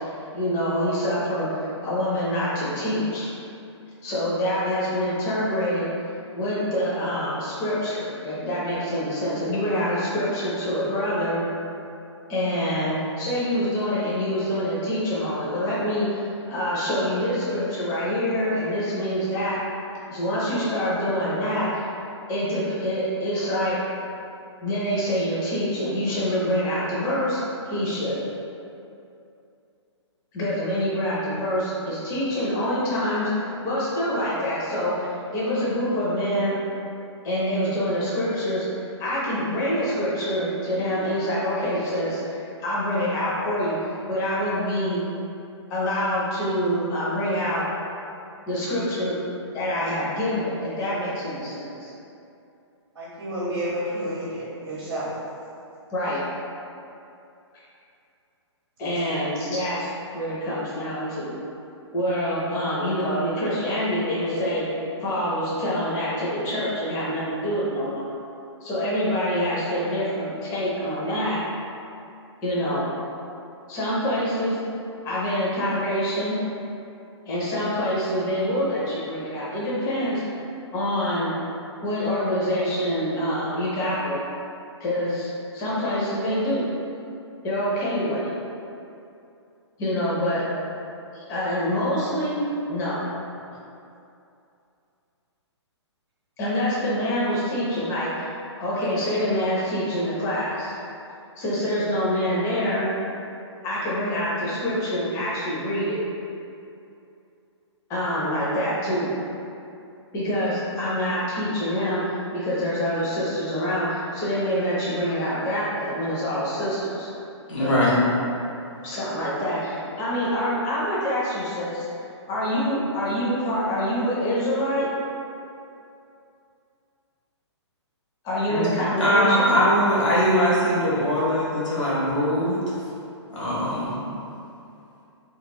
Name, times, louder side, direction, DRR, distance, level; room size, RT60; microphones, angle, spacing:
voice 1, 0.0-3.3 4.0-5.9 6.3-11.4 12.3-19.6 20.1-21.9 22.3-23.8 24.6-27.4 27.7-28.2 30.3-36.6 37.2-38.6 39.0-45.1 45.7-47.7 48.5-49.2 49.5-51.9 55.9-56.2 58.8-61.3 61.9-64.7 65.0-68.1 68.6-71.4 72.4-72.9 73.7-74.6 75.0-76.4 77.3-80.2 80.7-81.3 81.8-84.3 84.8-86.7 87.4-88.3 89.8-90.5 91.1-92.4 92.7-93.0 96.4-98.1 98.6-100.8 101.4-102.9 103.6-106.0 107.9-109.1 110.1-117.1 117.6-117.8 118.8-121.9 122.3-124.9 128.2-129.6, equal, 20° left, -8 dB, 0.5 m, -26 dB
voice 2, 52.9-55.1, right 1 dB, 70° right, -10 dB, 0.8 m, -30 dB
voice 3, 117.5-118.1 128.5-132.6 133.3-134.0, equal, 90° left, -8 dB, 1.2 m, -21 dB
2.9 x 2.4 x 2.2 m, 2.7 s
hypercardioid pair, 140°, 15 cm